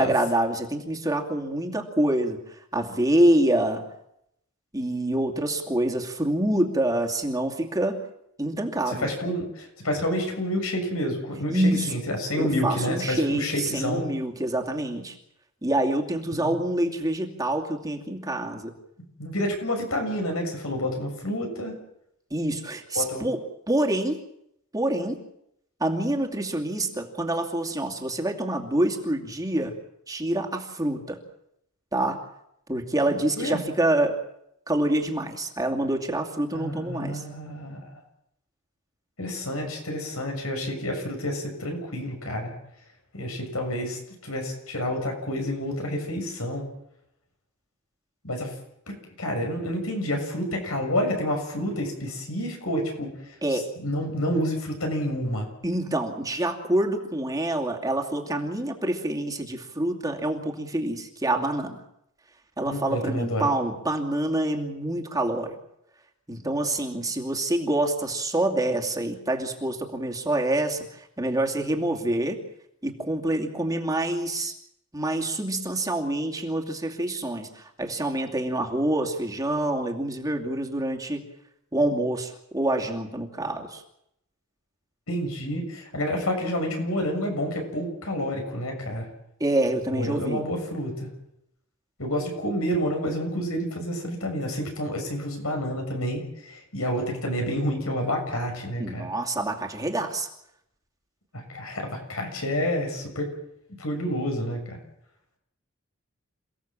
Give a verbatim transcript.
agradável. Você tem que misturar com muita coisa. Aveia e outras coisas, fruta, senão fica Você intancável. faz tipo um, você faz realmente tipo um milkshake mesmo. Com milkshake sim, Isso. sem o Eu milk, faço né? um Você faz tipo um shake sem o shakezão. milk, exatamente. E aí eu tento usar algum leite vegetal que eu tenho aqui em casa. Vira tipo uma vitamina, né? Que você falou, bota uma fruta, Isso. bota um. Po- Porém, porém, a minha nutricionista, quando ela falou assim, ó, se você vai tomar dois por dia, tira a fruta, tá? Porque ela disse que já Ué? fica caloria demais. Aí ela mandou eu tirar a fruta, eu não tomo mais. Ah, interessante, interessante. Eu achei que a fruta ia ser tranquilo, cara. Eu achei que talvez tu tivesse que tirar outra coisa em outra refeição. Mas, a, por- cara, eu não, eu não entendi. A fruta é calórica? Tem uma fruta específica? Ou é tipo, É, não, não use fruta nenhuma? então, de acordo com ela, ela falou que a minha preferência de fruta é um pouco infeliz, que é a banana. Ela Hum, fala eu pra também mim, adoro. Paulo, banana é muito calórico. Então, assim, se você gosta só dessa e tá disposto a comer só essa, é melhor você remover e, comple- e comer mais, mais substancialmente em outras refeições. Aí você aumenta aí no arroz, feijão, legumes e verduras durante o almoço ou a janta, no caso. Entendi. A galera fala que geralmente o morango é bom, que é pouco calórico, né, cara? É, eu O também já morango é uma ouvi. boa fruta. Eu gosto de comer o morango, mas eu nunca usei ele fazer essa vitamina. Eu sempre tomo, eu sempre uso banana também. E a outra que também é bem ruim, que é o abacate, né, cara? Nossa, abacate arregaça. Aca- Abacate é super gorduroso, né, cara?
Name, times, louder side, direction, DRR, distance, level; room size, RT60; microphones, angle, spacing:
voice 1, 0.0-3.9 4.7-8.0 8.4-9.1 11.5-11.9 12.4-15.2 15.6-18.7 22.3-24.2 24.7-25.2 25.8-29.7 30.1-31.2 31.9-32.2 32.7-34.2 34.7-37.2 53.4-53.7 55.6-61.8 62.6-65.6 66.3-72.4 72.8-74.5 74.9-81.2 81.7-83.8 89.4-90.5 98.8-100.3, right 1 dB, 15° right, 1 dB, 2.6 m, -26 dB
voice 2, 8.9-14.1 16.3-16.6 19.2-21.8 23.0-23.3 33.4-33.6 36.5-37.8 39.2-42.5 43.1-46.7 48.2-48.5 48.9-53.1 53.5-55.5 62.7-63.5 85.1-89.1 89.9-91.1 92.0-99.1 101.3-103.3 103.8-104.8, equal, 80° left, 3 dB, 6.9 m, -29 dB
28.5 x 17.0 x 7.5 m, 0.79 s
head